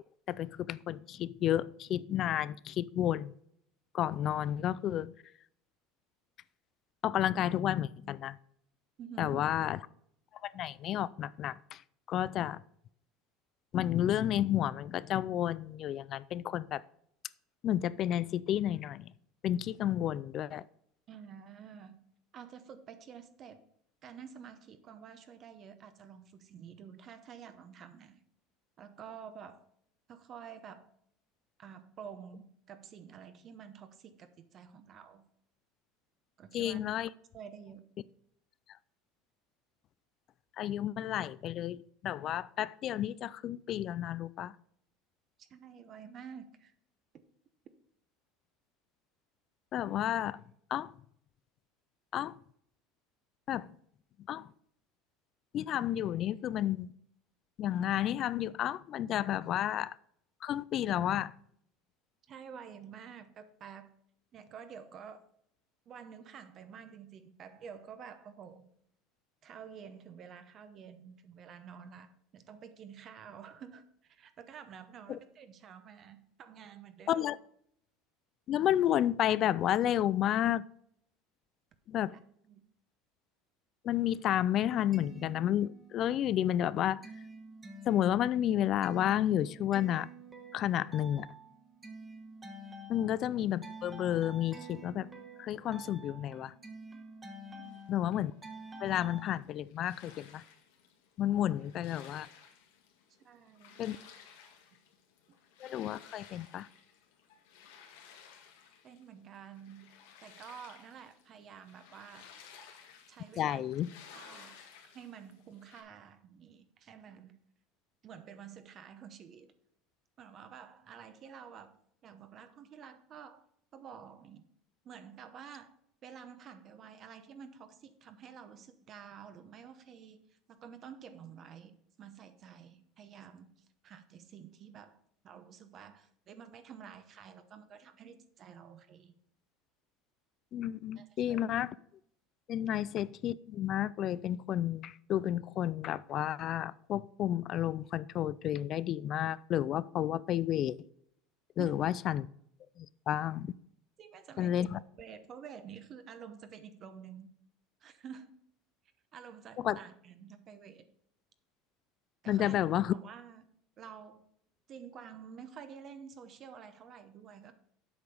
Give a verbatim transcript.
แต่เป็นคือเป็นคนคิดเยอะคิดนานคิดวนก่อนนอนก็คือ ออกกำลังกายทุกวันเหมือนกันนะ อือหืแต่อว่าถ้าวันไหนไม่ออกหนักๆก็จะมันเรื่องในหัวมันก็จะวนอยู่อย่างนั้นเป็นคนแบบเหมือนจะเป็นแอนซิตี้หน่อยๆเป็นขี้กังวลด้วย อ่าอาจจะฝึกไปทีละสเต็ปการนั่งสมาธิกวางว่าช่วยได้เยอะอาจจะลองฝึกสิ่งนี้ดูถ้าถ้าอยากลองทำนะแล้วก็แบบค่อยๆแบบอ่าปลงกับสิ่งอะไรที่มันท็อกซิกกับจิตใจของเรา ก็จคิดริงว่าแล้วอายุช่วยได้เยอะอายุมันไหลไปเลยแบบว่าแป๊บเดียวนี่จะครึ่งปีแล้วนะรู้ปะใช่ไวมาก แบบว่า เอ้าเอ้าแบบเอ้าที่ทำอยู่นี่คือมันอย่างงานที่ทำอยู่เอ้ามันจะแบบว่าครึ่งปีแล้วอะใช่ไวมากแป๊บๆเนี่ยก็เดี๋ยวก็วันหนึงผ่านไปมากจริงๆแป๊บเดียวก็แบบโอ้โหข้าวเย็นถึงเวลาข้าวเย็นถึงเวลานอนละเดี๋ยวต้องไปกินข้าวแล้วก็อาบน้ำนอนแล้วก็ตื่นเช้ามาทำงานเหมือนเดิมแล้วแล้วมันวนไปแบบว่าเร็วมากแบบมันมีตามไม่ทันเหมือนกันนะมันแล้วอยู่ดีมันแบบว่า สมมติว่ามันมีเวลาว่างอยู่ช่วงนะขณะหนึ่งอะมันก็จะมีแบบเบลอๆมีคิดว่าแบบเฮ้ยความสุขอยู่ไหนวะแบบว่าเหมือนเวลามันผ่านไปเร็วมากเคยเป็นปะมันหมุนไปแบบว่า ใช่เป็นไม่รู้ว่าเคยเป็นปะเป็นเหมือนกัน แต่ก็นั่นแหละพยายามแบบว่า ใช้เวใจลาให้มันคุ้มค่าอย่างนี้ให้มันเหมือนเป็นวันสุดท้ายของชีวิตเหมือนว่าแบบอะไรที่เราแบบอยากบอกรักคนที่รักก็ก็บอกนี่เหมือนกับว่าเวลามันผ่านไปไวอะไรที่มันท็อกซิกทำให้เรารู้สึกดาวน์หรือไม่โอเคเราก็ไม่ต้องเก็บมันไว้มาใส่ใจพยายามหาแต่สิ่งที่แบบ เรารู้สึกว่าเฮ้ยมันไม่ทำร้ายใครแล้วก็มันก็ทำให้จิตใจเราโอเคอืมน่าจะดีช่วยได้มาก เป็น mindset ที่ดีมากเลย เป็นคนดูเป็นคนแบบว่าควบคุมอารมณ์คอนโทรลตัวเองได้ดีมาก หรือว่าเพราะว่าไปเวท หรือว่าฉันบ้าง จริงอาจจะฉันไม่ได้เล่นแบบเวทเพราะเวทนี้คืออารมณ์จะเป็นอีกลมณ์หนึ่ง อารมณ์จะปกติต่างกันถ้าไปเวท แต่มันเขาอยากจะแบบว่า จะบอกว่าเราจริงกวางไม่ค่อยได้เล่นโซเชียลอะไรเท่าไหร่ด้วยก็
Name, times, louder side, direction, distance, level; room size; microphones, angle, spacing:
voice 1, 0.3-3.3 3.9-5.1 7.0-8.4 9.2-9.8 10.4-11.8 12.1-12.6 13.7-16.8 17.6-19.1 19.4-20.6 36.5-37.1 40.6-44.5 49.7-50.4 50.7-50.9 52.1-52.4 53.5-53.7 54.3-54.5 55.5-56.9 57.6-60.0 60.4-61.3 75.1-75.2 77.1-77.4 78.5-80.6 81.9-82.1 83.8-87.0 87.9-90.1 90.5-91.3 92.9-95.1 95.4-96.5 97.9-98.3 98.8-100.4 101.2-102.3 103.8-104.0 105.6-106.7 113.4-113.9 140.5-141.8 142.5-150.8 151.6-152.3 152.8-153.5 154.4-154.8 159.6-159.8 162.3-162.9, left 11 dB, 40° left, 0.3 m, -31 dB
voice 2, 9.0-9.4 21.1-22.0 22.3-23.7 24.0-28.2 28.8-29.6 30.1-30.9 31.6-35.3 36.4-37.0 37.3-37.9 45.4-46.7 47.1-47.2 62.2-63.9 64.3-65.2 65.9-68.7 69.4-77.3 82.5-82.7 97.6-97.8 103.2-103.9 105.3-105.4 108.8-109.9 110.2-112.3 113.1-114.6 114.8-117.4 118.0-119.5 120.2-121.8 122.0-123.5 123.7-124.4 124.8-125.8 126.0-139.2 141.0-141.5 151.6-151.9 154.0-154.7 155.0-157.4 157.8-158.4 159.1-160.8 162.2-163.5 163.8-164.3 164.7-167.5, right 7 dB, 40° right, 0.8 m, -50 dB
sound 1, 84.9-86.1 86.5-99.3, right 2 dB, 15° right, 1.2 m, -49 dB
sound 2, 97.6-115.8, left 7 dB, 85° left, 1.8 m, -57 dB
8.0 x 5.0 x 5.4 m
supercardioid pair, 135°, 0 cm